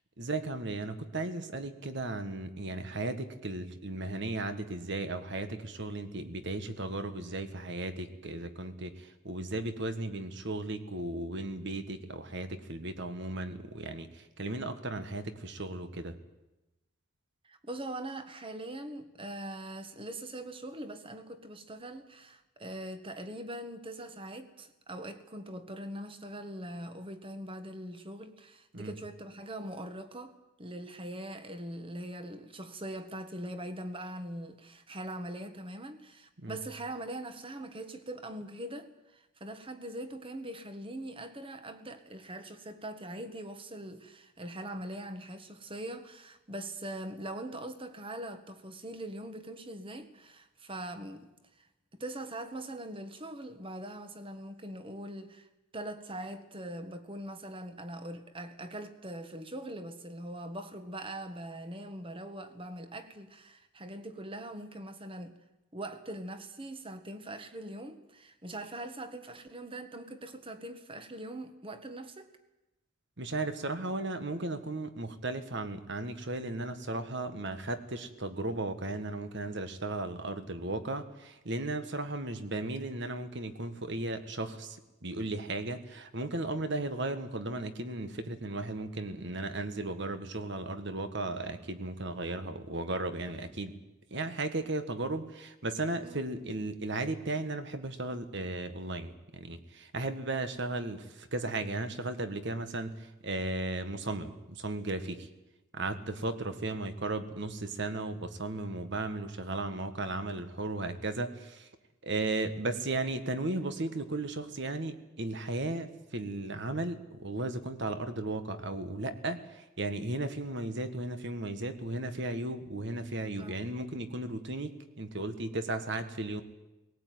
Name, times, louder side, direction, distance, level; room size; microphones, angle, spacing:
voice 1, 0.2-16.2 28.7-28.9 36.4-36.6 73.2-93.7 94.1-105.3 105.7-111.7 112.0-126.4, right 2 dB, 55° right, 1.7 m, -35 dB
voice 2, 17.4-51.3 51.6-51.7 51.9-55.5 55.7-65.3 65.7-72.3 96.0-96.2 123.4-123.6, right 1 dB, 25° right, 1.5 m, -42 dB
18.5 x 18.5 x 9.5 m
head